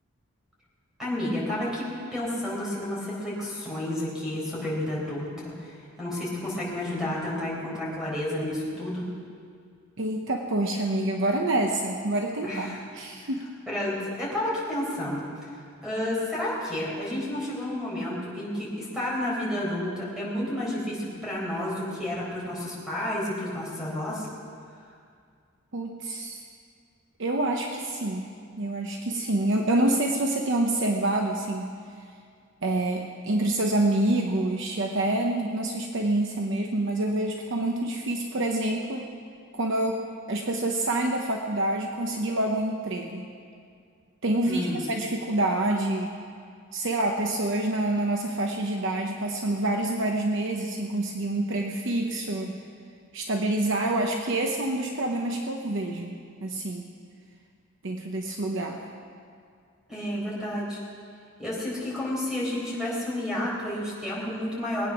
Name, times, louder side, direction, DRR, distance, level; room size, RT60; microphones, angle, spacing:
voice 1, 1.0-9.1 12.4-12.8 13.7-24.3 44.4-44.8 59.9-60.8 61.4-64.9, left 1 dB, 5° right, -6 dB, 4.6 m, -31 dB
voice 2, 10.0-12.7 13.0-13.5 25.7-26.4 27.2-28.3 28.6-31.8 32.6-39.1 39.5-40.0 40.3-43.3 44.2-46.1 46.7-52.6 53.1-56.8 57.8-58.8, right 1 dB, 60° right, 2 dB, 0.9 m, -27 dB
21.0 x 9.0 x 6.1 m, 2.2 s
head